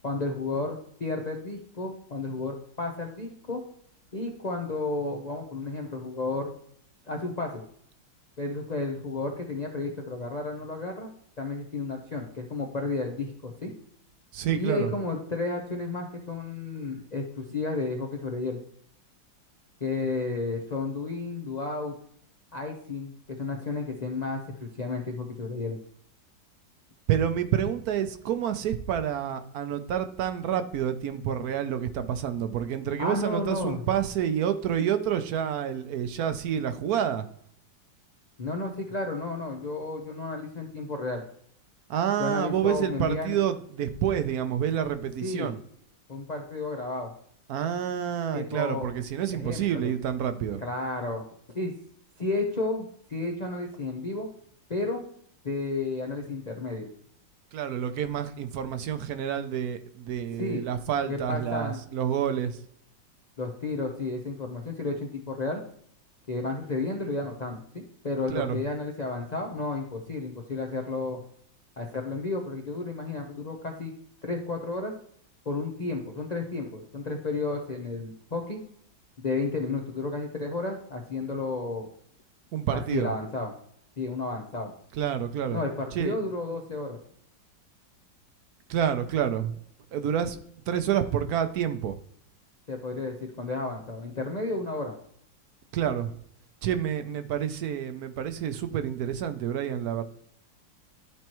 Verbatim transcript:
Cuando el jugador pierde el disco, cuando el jugador pasa el disco y cuando, vamos por un ejemplo, el jugador hace un pase. El, el jugador que tenía previsto que lo agarrara no lo agarra, también tiene una acción, que es como pérdida del disco, ¿sí? Sí, y claro. Y hay como tres acciones más que son exclusivas de hockey sobre hielo, que son do in, do out, icing, que son acciones que se ven más exclusivamente en hockey sobre hielo. Pero mi pregunta es, ¿cómo haces para anotar tan rápido a tiempo real lo que está pasando? Porque entre que ah, vos no, anotás no. un pase y otro y otro, ya, eh, ya sigue la jugada. No, no, sí, claro, no, no, yo, yo no analizo en tiempo real. Ah, vos ves el partido envían... después, digamos, ves la repetición. Sí, un partido grabado. Ah, tipo, claro, porque si no es imposible ir tan rápido. Claro, sí, sí he hecho, sí he hecho análisis en vivo, pero de análisis intermedio. Claro, lo que es más información general de, de sí, las faltas, las, los goles. Los tiros, sí, esa información sí lo he hecho en tiempo real, que van sucediendo y lo voy anotando, ¿sí? Pero claro. Lo que es análisis avanzado, no, imposible, imposible hacerlo, hacerlo en vivo, porque te dura, imagina, duró casi tres, cuatro horas por un tiempo, son tres tiempos, son tres periodos en el hockey de veinte minutos, duró casi tres horas haciéndolo un partido avanzado, sí, uno avanzado. Claro, claro. No, el partido che. duró doce horas. Claro, claro, durás tres horas por cada tiempo. Se podría decir, cuando es avanzado, intermedio una hora. Claro. Che, me, me parece me parece súper interesante, Brian, la verdad.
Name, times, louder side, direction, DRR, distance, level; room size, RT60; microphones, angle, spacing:
voice 1, 0.0-3.6 4.1-6.5 7.1-7.6 8.4-11.1 11.4-13.7 14.5-18.6 19.8-22.0 22.5-25.8 33.0-33.8 38.4-41.2 42.2-43.4 45.2-45.5 46.1-47.1 48.3-48.9 49.3-49.9 50.6-51.7 52.2-54.3 54.7-55.0 55.4-56.9 60.4-60.7 61.1-61.8 63.4-65.6 66.3-71.2 71.8-73.9 74.2-74.9 75.5-78.6 79.2-81.9 82.7-83.5 84.0-84.7 85.5-87.0 92.7-94.9, left 3 dB, 90° left, 2 dB, 0.3 m, -32 dB
voice 2, 14.3-14.9 27.1-37.3 41.9-45.6 47.5-50.6 57.5-62.6 68.3-68.6 82.5-83.1 85.0-85.6 85.9-86.1 88.7-89.6 89.9-90.4 90.7-91.9 95.7-96.1 96.6-100.0, right 9 dB, 70° right, 10 dB, 1.0 m, -28 dB
12.5 x 4.4 x 3.0 m, 0.66 s
omnidirectional pair, 2.0 m